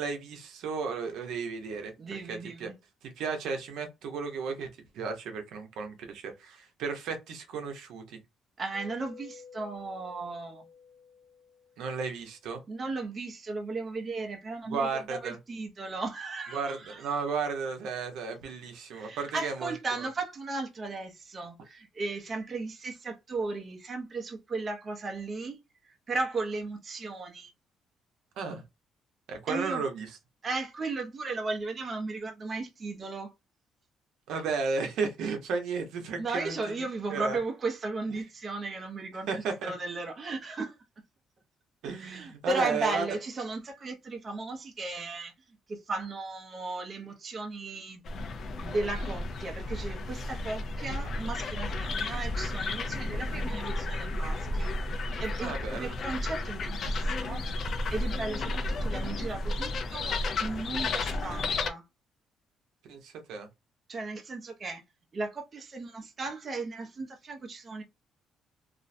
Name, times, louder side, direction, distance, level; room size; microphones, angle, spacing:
voice 1, 0.0-2.7 3.0-8.2 11.8-12.6 14.7-15.4 16.5-20.1 28.4-28.6 29.3-30.1 34.3-36.5 37.1-37.4 39.3-39.7 41.8-43.0 52.8-52.9 55.4-55.9 62.9-63.5, right 5 dB, 80° right, 0.6 m, -34 dB
voice 2, 2.0-2.8 8.6-10.7 12.7-17.1 18.9-25.6 25.8-27.5 29.5-29.8 30.4-33.3 36.2-40.8 41.8-48.0 48.6-54.8 55.0-61.9 63.9-64.8 65.1-67.8, right 3 dB, 30° right, 0.5 m, -36 dB
Mallet percussion, 8.7-12.2, left 6 dB, 10° left, 0.7 m, -51 dB
sound 1, 48.0-61.7, left 2 dB, 50° left, 0.4 m, -32 dB
2.4 x 2.0 x 2.5 m
cardioid pair, 130°, 0 cm